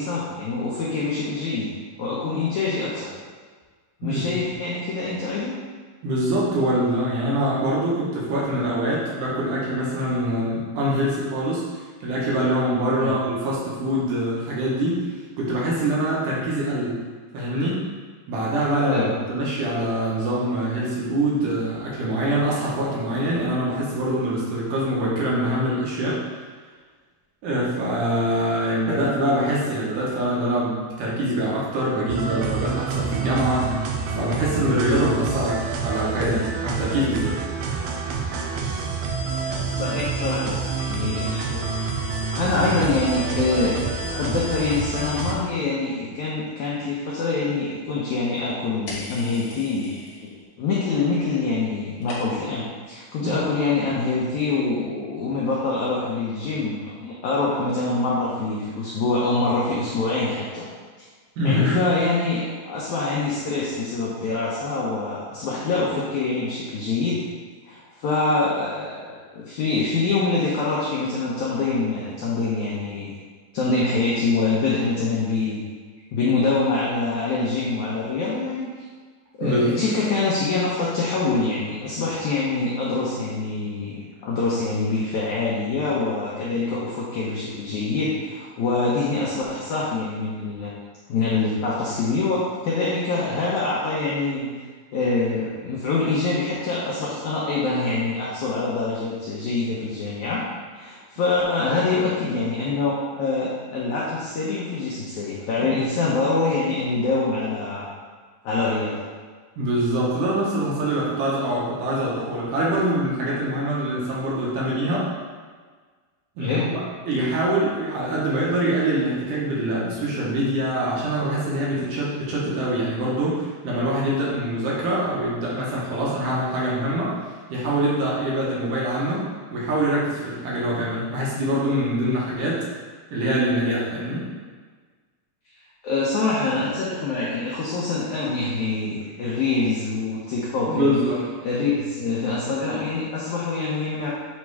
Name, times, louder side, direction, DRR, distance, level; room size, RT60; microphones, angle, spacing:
voice 1, 0.0-1.7 2.0-3.1 4.0-5.6 13.0-13.1 18.9-19.1 39.7-41.6 42.4-49.9 50.2-50.3 50.6-60.7 61.4-67.2 67.6-73.1 73.5-75.6 76.1-78.7 79.4-90.7 91.1-94.5 94.9-100.4 100.7-107.9 108.4-109.0 116.4-116.6 135.8-141.0 141.4-144.1, left 3 dB, 90° left, -6 dB, 1.6 m, -25 dB
voice 2, 4.0-4.4 6.0-11.7 12.0-15.1 15.4-17.0 17.3-17.8 18.3-26.2 27.4-33.7 34.1-37.4 53.2-53.4 61.4-61.9 79.4-79.8 109.6-115.1 116.4-116.8 117.1-127.1 127.5-129.2 129.5-132.6 133.1-134.2 140.7-141.2, right 1 dB, 65° right, -6 dB, 2.4 m, -24 dB
sound 1, 32.1-45.3, right 4 dB, 85° right, 1.8 m, -28 dB
sound 2, 48.9-50.5 50.8-51.3 51.5-52.6, left 2 dB, 75° left, 1.4 m, -39 dB
7.3 x 3.2 x 4.6 m, 1.5 s
omnidirectional pair, 4.4 m